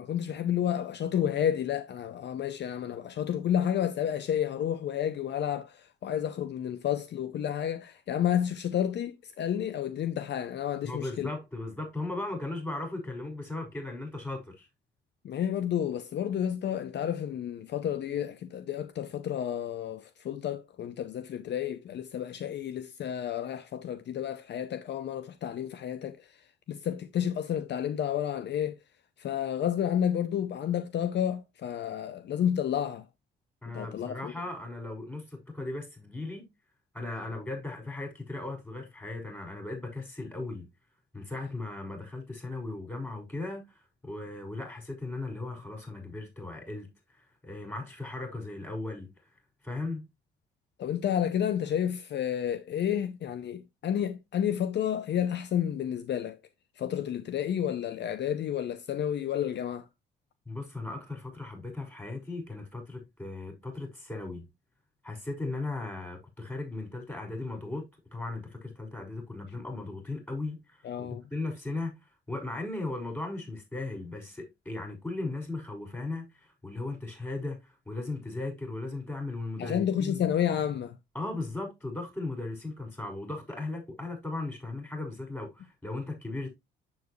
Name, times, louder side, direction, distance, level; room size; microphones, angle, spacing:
voice 1, 0.0-11.3 15.2-26.4 26.7-28.8 29.2-33.1 33.7-34.3 50.8-56.4 56.8-59.8 70.8-71.2 79.6-80.9, left 9 dB, 60° left, 0.7 m, -31 dB
voice 2, 10.8-14.7 33.6-36.5 36.9-40.7 41.1-50.1 60.5-64.5 65.0-80.2 81.1-86.5, left 2 dB, 10° left, 5.7 m, -37 dB
7.8 x 7.3 x 3.1 m
cardioid pair, 90°, 20 cm